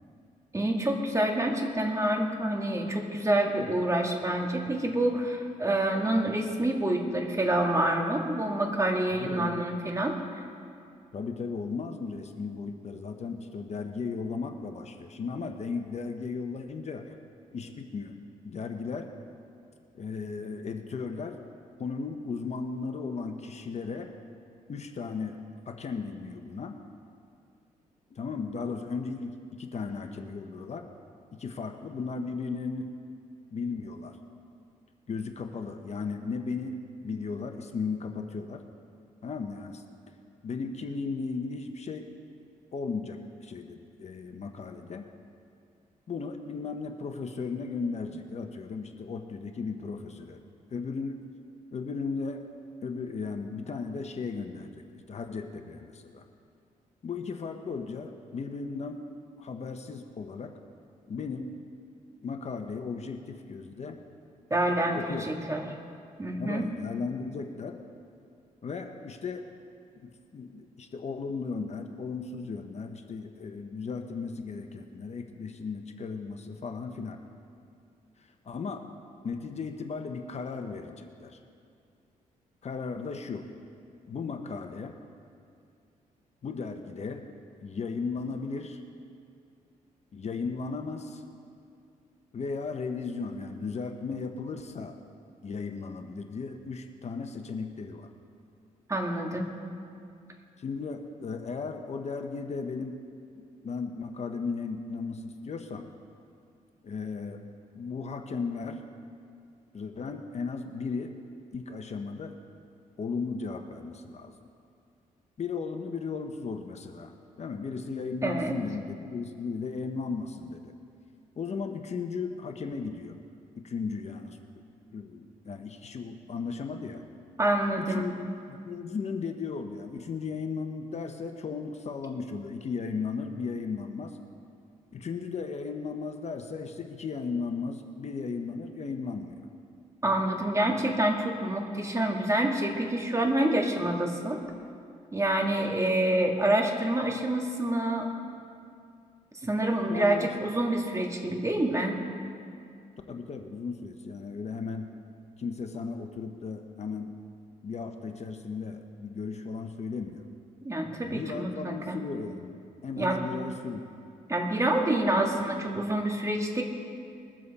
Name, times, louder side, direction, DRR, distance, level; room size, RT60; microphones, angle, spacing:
voice 1, 0.5-10.5 64.5-65.6 66.2-66.7 98.9-99.5 118.2-118.6 127.4-128.0 140.0-144.4 145.1-148.1 149.4-152.0 160.6-162.0 163.0-163.2 164.3-166.6, right 1 dB, 20° right, 1 dB, 1.9 m, -27 dB
voice 2, 9.1-9.6 11.1-17.1 17.5-19.1 19.9-21.4 21.8-24.1 24.7-26.8 28.1-30.9 31.4-32.9 33.5-34.2 35.1-36.8 37.0-38.6 39.2-40.1 40.4-42.1 42.7-45.1 46.1-50.4 50.7-51.2 51.7-52.5 52.8-56.2 57.0-59.0 59.4-60.5 61.1-61.5 62.2-64.0 64.9-65.3 66.4-67.8 68.6-69.5 70.0-77.2 78.2-78.9 79.2-81.4 82.6-83.5 84.1-85.0 86.4-87.2 87.6-88.8 90.1-91.2 92.3-95.0 95.4-98.1 100.6-103.0 103.6-105.9 106.8-107.4 107.7-108.8 109.7-111.1 111.5-112.4 113.0-114.3 115.4-117.1 117.4-120.7 121.4-123.2 123.6-124.4 124.9-127.0 127.8-134.2 134.9-139.3 149.9-150.3 153.1-154.9 155.4-157.1 157.6-160.3 161.0-163.8, left 4 dB, 50° left, 6 dB, 0.9 m, -36 dB
21.5 x 7.5 x 4.2 m, 2.4 s
cardioid pair, 80°, 14 cm